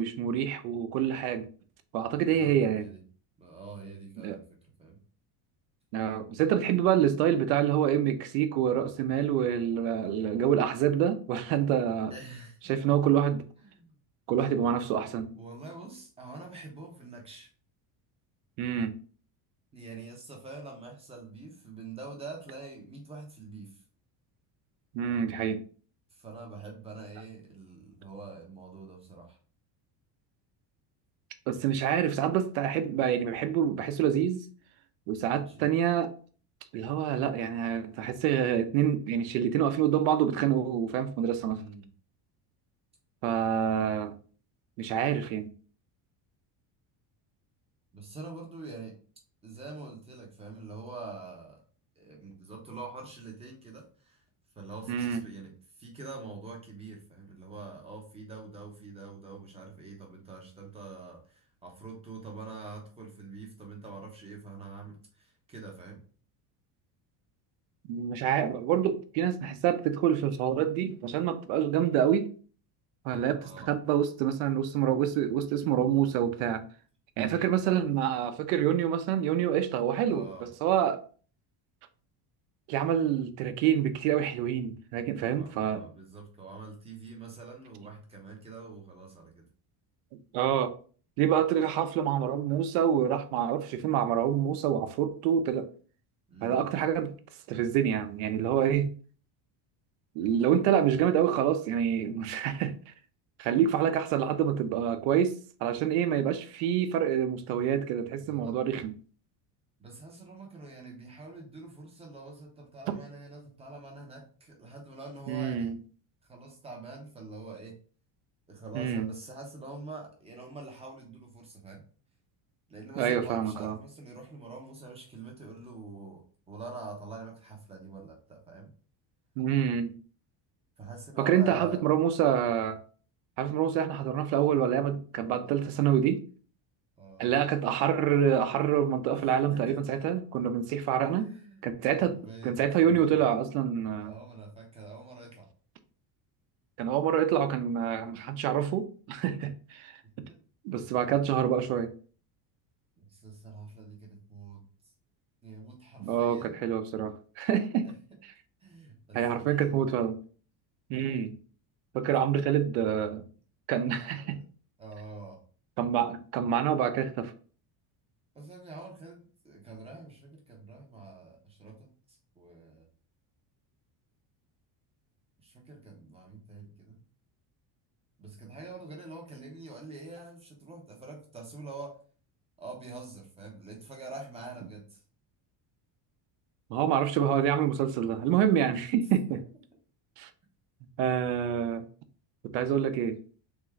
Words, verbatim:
مش مريح وكل حاجه. فاعتقد هي هي هي يعني. دي اه هي دي فعلا الفكرة، فاهم. آه، بس انت بتحب بقى الستايل بتاع اللي هو ايه، مكسيك ورأس مال والجو الاحزاب ده ولا انت شايف ان هو كل واحد كل واحد يبقى مع نفسه احسن؟ والله بص، هو انا بحبهم في النكش. امم. يعني يسطا فاهم، لما يحصل بيف بين ده وده تلاقي مية واحد في البيف. امم، دي حقيقة. فانا بحب انا ايه اللي هو الموضوع ده بصراحة. بس مش عارف ساعات، بس احب يعني بحبه بحسه لذيذ، وساعات ماشي. تانية اللي هو لا يعني تحس اتنين يعني شلتين واقفين قدام بعض وبيتخانقوا، فاهم، في مدرسة مثلا. مم. ف مش عارف يعني. بس انا برضو يعني زي ما قلت لك فاهم اللي هو بالظبط اللي هو حرش اللي كده. فاللي هو في سسب امم. يعني في كده موضوع كبير فاهم اللي هو اه في ده وده وفي ده وده ومش عارف ايه. طب انت شتمت عفروتو، طب انا هدخل في البيف، طب انت معرفش ايه فانا هعمل كده فاهم. مش عارف برضه، في ناس بحسها بتدخل في الحوارات دي عشان ما بتبقاش جامدة قوي، ولا هي اه. بتستخبى وسط مثلا وسط مرا... وسط وسط اسمه مروان موسى وبتاع. يعني فاكر امم. مثلا مع فاكر يونيو مثلا، يونيو قشطه هو حلو، اه. بس هو اللي عمل تراكين بكتير قوي حلوين، لكن فاهم ما ف ما بالظبط هو عمل تي في مثلا وواحد كمان كده وخلاص على كده. اه ليه بقى طلع حفله مع مروان موسى وراح ما اعرفش فين مع مروان موسى وعفروتو طلع. فده اكتر امم. حاجه بتستفزني يعني يعني اللي هو ايه، لو انت لا مش جامد قوي خلاص يعني مش خليك في حالك احسن لحد ما تبقى كويس، علشان ايه ما يبقاش في فرق مستويات كده تحس الموضوع رخم. بس حاسس ان هما كانوا يعني بيحاولوا يديله فرصة اللي هو مثلا طب تعالى معانا هنا، طب تعالى معانا هناك، لحد ما لقوا ان هو يعني امم. خلاص تعبان. فاللي هو ايه خلاص يعني. امم. بس حاسس ان هما يعني هما اللي حاولوا يديله فرصة فاهم. لان مثلا ايوه هو مش فاهمك هيعرف اه. مثلا يروح لمروان موسى مش كلمته يقول له ولا انا هطلعني معاك الحفلة دي ولا بتاع فاهم. امم. فحاسس ان هو فاكر انت حفله مروان موسى، حفله مروان موسى احنا حضرناها في الاول ولا ايام كانت بعد ثالثه ثانوي دي، اللي اه. هي كانت احر احر منطقه في العالم تقريبا، ساعتها كنا بنسيح في عرقنا. كانت ساعتها كان حرفيا ساعتها يونيو طلع اصلا. اه ما انا فاكر اول مرة يطلع. كان اول مره يطلع وكان محدش يعرفه بس بعد كده اتشهر بقى شويه. بس لسه الحفلة دي كانت موت، يعني موت اه كانت حرفيا. حلوه بصراحه هي بس حرفيا كانت موت يعني فعلا. امم. فاكر عمرو خالد آه، كان اه. كان مع... كان معانا وبعد كده اختفى. بس يا ابني عمر خالد كان رايح، مش فاكر كان رايح مع شراكت ومش فاكر كان مع مين تاني كده. بس كانت حاجة برضه غير اللي هو كلمني وقال لي ايه يعني مش هتروح ده، فانا كنت هحسبه اللي هو اه بيهزر فاهم، لقيته فجأة رايح معانا بجد. ما هو ما اعرفش بقى هو ليه عامل المسلسل ده، المهم يعني آه... كنت عايز اقول لك ايه.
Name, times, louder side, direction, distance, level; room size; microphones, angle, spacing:
voice 1, 0.0-1.5 1.9-2.9 4.2-4.4 5.9-12.1 12.7-13.4 14.3-15.3 18.6-18.9 24.9-25.6 31.5-34.4 35.1-36.1 36.7-41.6 43.2-44.1 44.8-45.5 54.9-55.2 67.9-72.3 73.0-76.6 77.2-81.0 82.7-85.9 90.3-90.7 91.2-95.7 96.4-97.1 97.5-98.9 100.2-102.9 103.4-108.9 112.9-113.0 115.3-115.8 118.7-119.1 123.0-123.8 129.4-129.9 131.2-132.8 133.4-136.2 137.2-141.3 141.6-142.2 142.4-144.1 146.8-149.9 150.6-151.9 156.0-157.9 159.1-160.2 160.9-161.3 161.9-163.2 163.7-164.4 165.8-167.3 186.7-189.4 190.2-190.3 191.0-191.8 192.4-193.2, right 9 dB, 85° right, 0.7 m, -27 dB
voice 2, 2.1-3.0 3.4-4.5 4.8-5.0 12.1-12.9 13.7-13.9 15.3-17.5 19.7-23.8 26.1-29.4 35.5-35.7 41.5-41.8 47.9-48.9 49.4-51.6 52.0-54.2 54.5-66.0 73.4-73.7 77.2-77.8 80.0-80.4 85.2-89.5 96.3-96.6 108.2-108.6 109.8-115.7 116.3-117.8 118.5-121.8 122.7-128.7 130.8-131.8 135.1-135.8 137.0-137.4 139.1-140.0 141.2-141.7 142.2-143.2 144.0-145.5 150.3-150.4 153.0-154.6 155.4-156.6 157.8-157.9 158.6-159.8 164.1-164.4 164.8-165.4 168.3-171.9 172.4-172.9 175.4-177.0 178.2-181.9 182.6-185.0, right 3 dB, 15° right, 0.5 m, -45 dB
3.6 x 3.6 x 3.2 m
cardioid pair, 180°, 49 cm